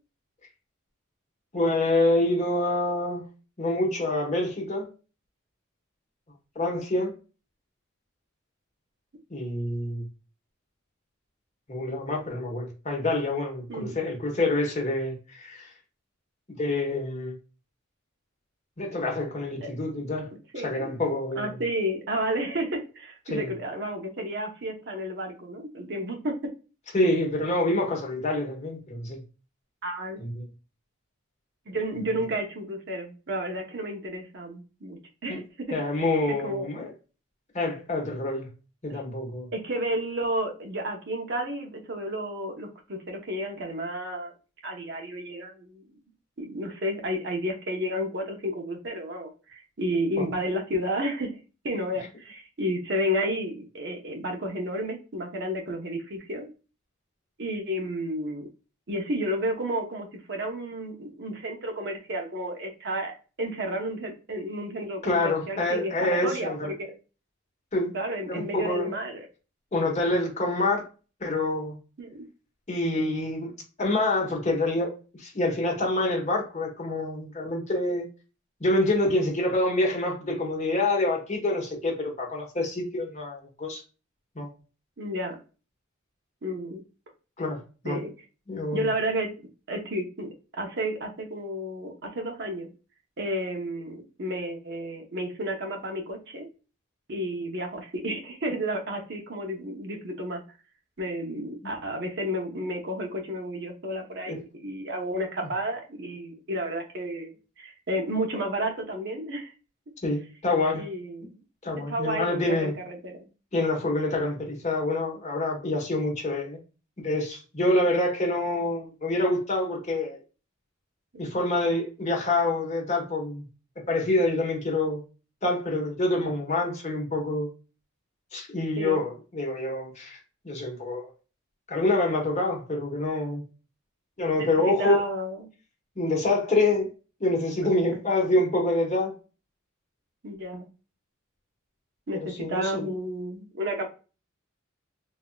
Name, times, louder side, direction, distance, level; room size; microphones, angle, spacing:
voice 1, 1.5-3.3 3.6-4.9 6.5-7.1 9.3-10.0 11.7-15.7 16.6-17.3 18.8-20.3 20.6-21.5 23.3-23.5 26.9-29.2 30.2-30.5 35.3-35.4 35.7-36.9 37.5-38.5 38.8-39.5 50.2-50.3 65.0-66.7 67.7-68.0 68.3-68.9 69.7-70.9 71.2-71.8 72.7-73.5 73.8-78.1 78.6-83.8 84.3-84.5 87.4-88.0 88.5-88.9 101.6-101.7 104.3-104.4 110.0-110.9 111.6-112.8 113.5-116.6 117.0-120.2 121.2-123.4 123.9-125.0 125.4-127.5 128.3-130.2 130.4-131.1 131.7-133.4 134.2-135.0 135.9-136.9 137.2-139.2 142.1-142.9, left 2 dB, 35° left, 1.2 m, -26 dB
voice 2, 20.5-20.9 21.4-26.4 29.8-30.2 31.7-35.8 36.4-36.7 38.9-39.0 39.5-44.3 44.6-45.8 46.4-51.4 51.6-56.5 57.4-58.5 58.9-66.9 67.9-69.3 72.0-72.3 85.0-85.4 86.4-86.8 87.8-88.1 88.7-89.3 89.7-92.7 93.2-96.5 97.1-100.4 101.0-109.5 110.7-111.4 111.9-113.2 121.1-121.2 128.8-129.0 134.4-135.5 137.6-138.0 140.2-140.7 142.1-143.9, equal, 55° right, 0.9 m, -32 dB
4.0 x 2.7 x 2.3 m
head